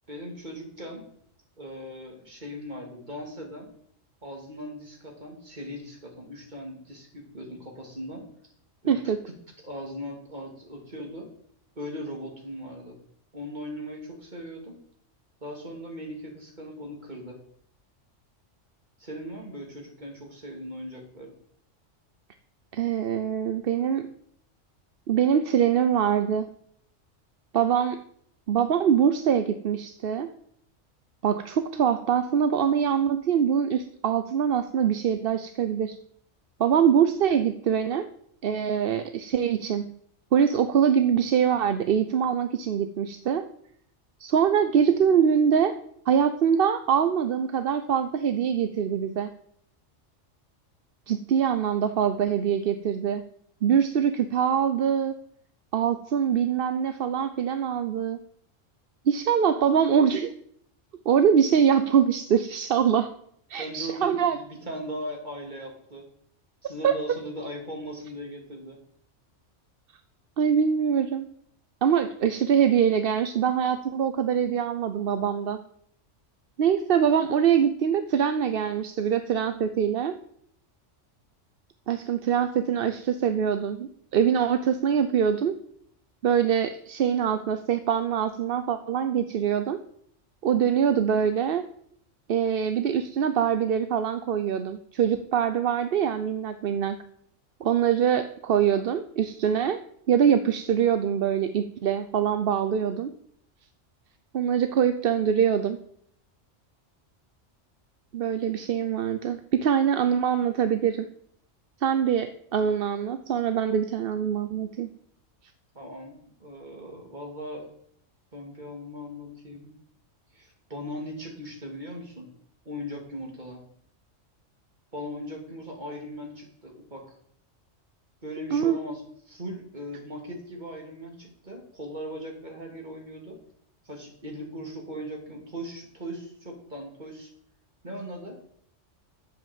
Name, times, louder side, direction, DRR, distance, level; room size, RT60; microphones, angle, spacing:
voice 1, 0.1-1.0 1.6-3.7 4.2-8.2 8.8-9.0 9.6-11.3 11.8-13.0 13.3-14.8 15.4-17.4 19.0-21.4 63.6-66.0 66.6-68.8 115.7-117.7 118.3-119.7 120.3-122.3 122.6-123.6 124.9-127.1 128.2-133.4 133.8-137.3 137.8-138.4, equal, 35° right, 0 dB, 3.1 m, -39 dB
voice 2, 8.9-9.2 22.7-24.1 25.1-26.5 27.5-28.0 28.5-30.3 31.2-36.0 36.6-38.1 38.4-39.9 40.3-43.5 44.2-45.8 46.1-49.3 51.1-53.2 53.6-55.2 55.7-58.2 59.1-60.3 61.1-63.1 63.5-64.4 66.8-66.9 70.4-71.3 71.8-75.6 76.6-80.2 81.9-85.6 86.2-89.8 90.4-91.6 92.3-97.0 97.6-99.8 100.1-103.1 104.3-105.8 108.1-111.1 111.8-114.9 128.5-128.8, right 8 dB, 55° right, 10 dB, 0.8 m, -24 dB
10.5 x 7.9 x 7.4 m, 0.67 s
omnidirectional pair, 1.3 m